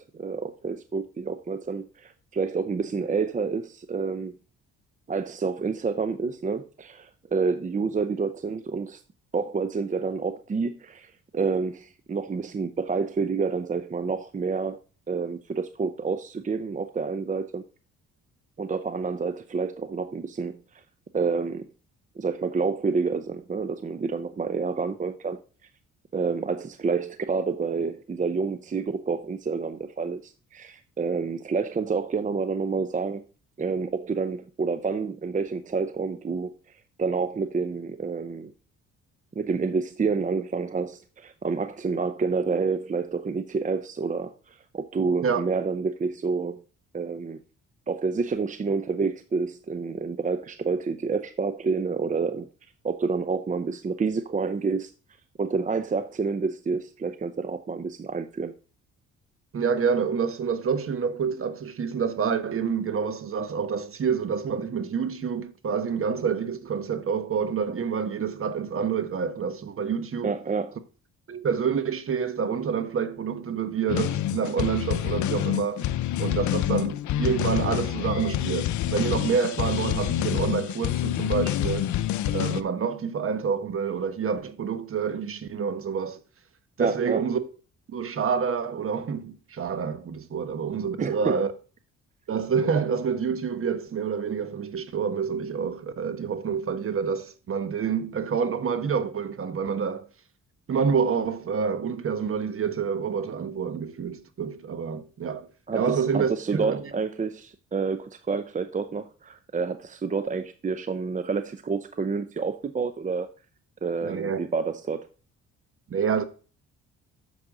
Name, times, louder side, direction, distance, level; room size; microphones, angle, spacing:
voice 1, 0.0-4.4 5.1-9.0 9.3-14.8 15.1-17.6 18.6-20.8 21.1-21.7 22.2-25.4 26.1-33.2 33.6-36.5 37.0-38.5 39.4-46.6 46.9-47.4 47.9-52.5 52.8-54.9 55.4-58.5 70.2-70.8 86.8-87.2 91.0-91.4 105.7-113.3 113.8-115.1, right 5 dB, 25° right, 0.6 m, -28 dB
voice 2, 59.5-70.3 71.3-75.9 76.2-82.0 82.3-86.2 86.8-87.4 87.9-91.5 92.3-100.1 100.7-106.8 114.0-114.4 115.9-116.2, right 6 dB, 45° right, 1.2 m, -28 dB
sound 1, 73.9-82.6, left 13 dB, 75° left, 0.6 m, -27 dB
7.8 x 7.1 x 3.8 m
cardioid pair, 90°, 30 cm